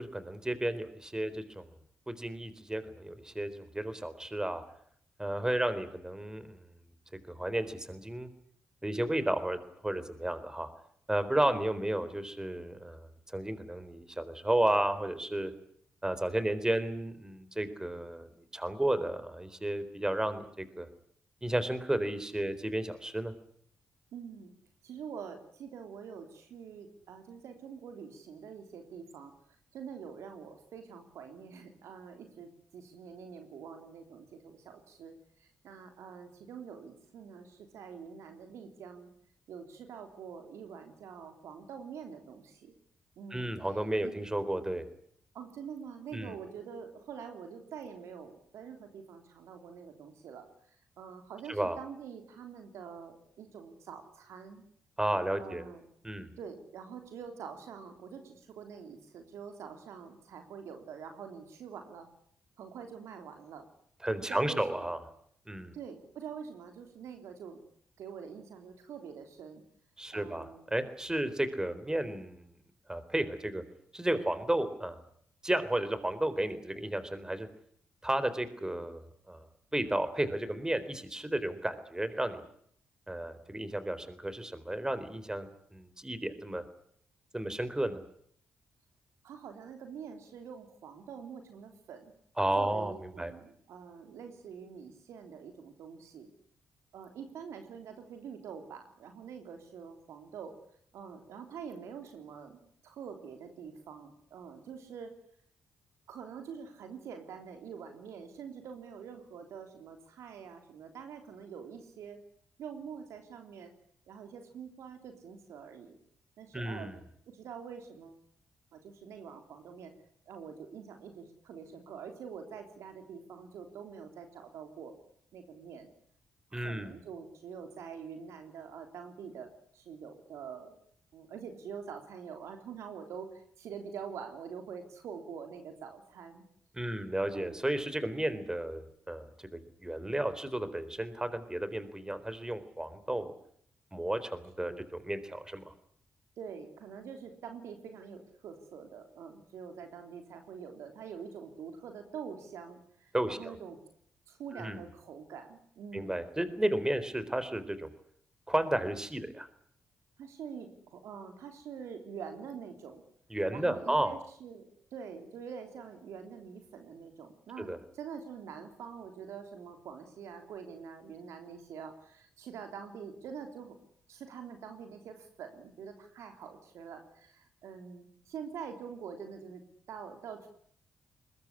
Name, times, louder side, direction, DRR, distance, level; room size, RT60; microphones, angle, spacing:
voice 1, 0.0-1.7 2.1-4.6 5.2-6.6 7.3-8.3 8.8-10.7 11.1-15.5 16.0-20.9 21.4-23.3 43.3-44.8 46.1-46.3 51.5-51.8 55.0-55.6 56.0-56.3 64.0-65.0 65.5-65.7 70.0-72.5 72.9-73.6 73.9-75.0 75.4-77.5 78.0-79.0 79.3-79.5 79.7-82.4 83.1-86.6 87.3-88.0 92.4-93.3 116.5-117.0 126.5-126.9 136.7-143.3 143.9-145.7 153.1-153.5 154.5-154.8 155.9-157.9 158.5-159.5 163.3-164.1 167.6-167.8, right 1 dB, 15° right, 13 dB, 4.0 m, -33 dB
voice 2, 24.1-24.5 24.8-29.3 29.7-35.1 35.4-39.1 39.5-42.7 43.2-43.5 44.0-44.1 45.3-50.5 51.0-54.6 55.4-55.8 56.4-62.1 62.6-63.6 64.1-64.9 65.7-67.6 68.0-69.6 70.1-70.7 89.2-92.1 92.6-96.3 96.9-100.6 100.9-105.1 106.1-112.2 112.6-113.7 114.1-115.9 116.4-116.9 117.3-118.2 118.7-119.9 120.2-124.9 125.3-125.9 126.5-130.8 131.1-136.4 137.3-137.6 144.6-144.8 146.4-153.8 154.3-156.2 160.2-163.0 163.5-173.7 174.1-179.6 179.9-180.5, right 6 dB, 70° right, 6 dB, 3.3 m, -45 dB
22.0 x 21.0 x 10.0 m, 0.66 s
hypercardioid pair, 40°, 5 cm